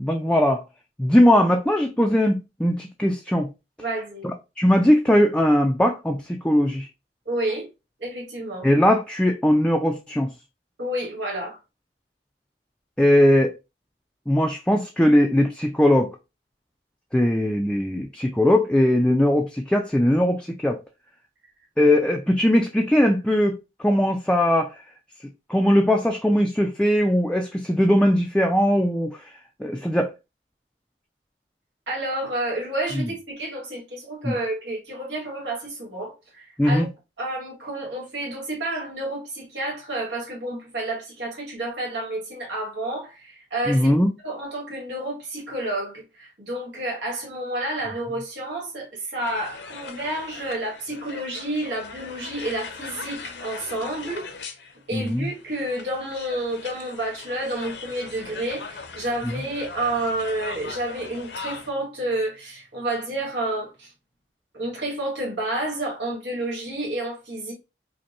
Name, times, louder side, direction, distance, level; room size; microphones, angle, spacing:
voice 1, 0.0-0.6 1.0-3.5 4.2-6.9 8.6-10.3 13.0-13.5 14.3-16.1 17.1-20.8 21.8-24.8 25.5-29.3 29.6-30.1 32.9-33.1 34.2-34.4 36.6-36.9 43.7-44.1 54.9-55.3 59.2-59.3, left 1 dB, 5° left, 0.3 m, -20 dB
voice 2, 3.8-4.3 7.3-7.7 8.0-8.7 10.8-11.6 31.9-36.9 37.2-43.9 44.2-54.3 54.9-63.9 64.5-67.5, right 1 dB, 85° right, 1.6 m, -30 dB
sound 1, 49.2-61.7, left 4 dB, 70° left, 0.7 m, -40 dB
5.1 x 2.2 x 2.9 m
head